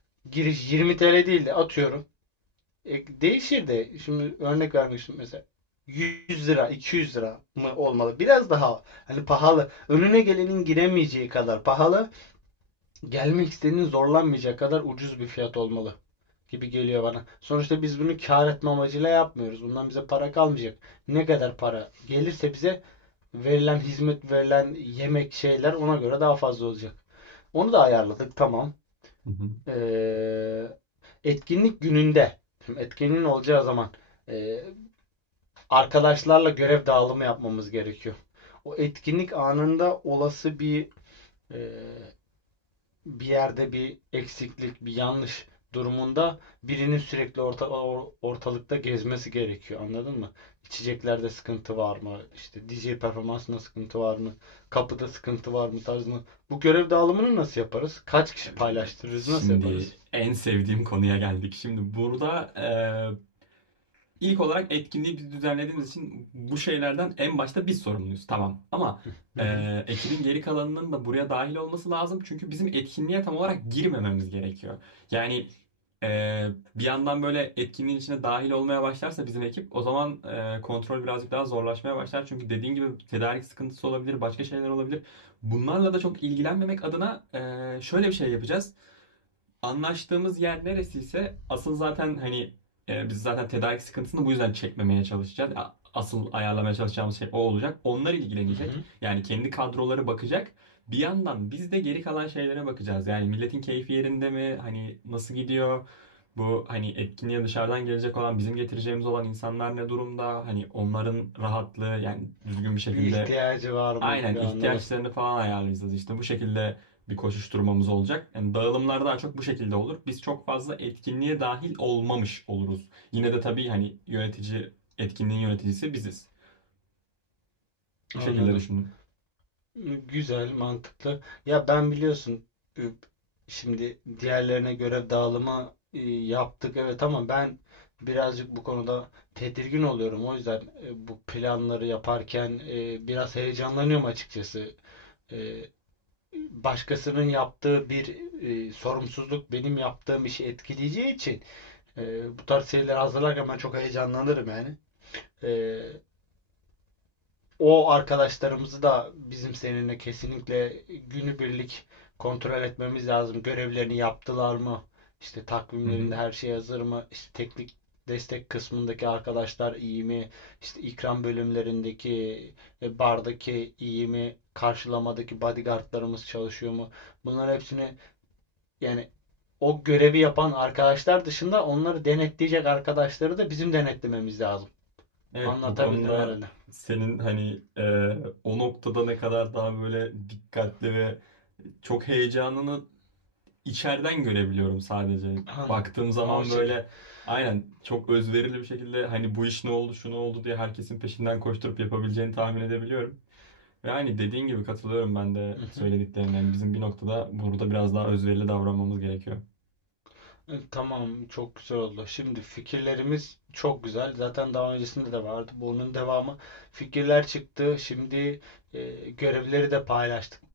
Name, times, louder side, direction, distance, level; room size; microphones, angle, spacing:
voice 1, 0.2-2.0 2.8-5.4 5.9-12.3 13.0-15.9 16.5-22.9 23.3-26.9 27.2-28.7 29.7-30.7 31.0-32.3 32.6-33.9 34.3-34.9 35.7-42.1 43.1-45.4 45.7-56.2 56.5-59.9 69.4-69.6 69.9-70.2 98.7-98.8 112.9-114.8 128.1-128.6 129.8-132.4 132.8-132.9 133.5-139.1 139.4-145.7 146.3-154.7 155.0-156.0 157.6-164.8 165.2-167.6 168.1-178.1 178.8-179.0 179.6-184.7 185.4-186.5 195.5-195.7 196.2-196.6 205.5-205.9 206.3-206.5 210.2-220.5, left 4 dB, 45° left, 0.5 m, -26 dB
voice 2, 29.2-29.6 59.2-63.2 64.2-69.1 69.4-75.5 76.0-89.0 89.6-92.5 92.9-100.5 100.9-113.3 114.0-116.8 117.1-124.7 125.0-126.2 128.1-128.9 165.8-166.2 185.3-186.3 186.8-191.2 191.8-192.8 193.6-196.9 197.2-203.1 203.8-209.4, right 3 dB, 20° right, 0.9 m, -28 dB
2.9 x 2.4 x 3.6 m
omnidirectional pair, 1.3 m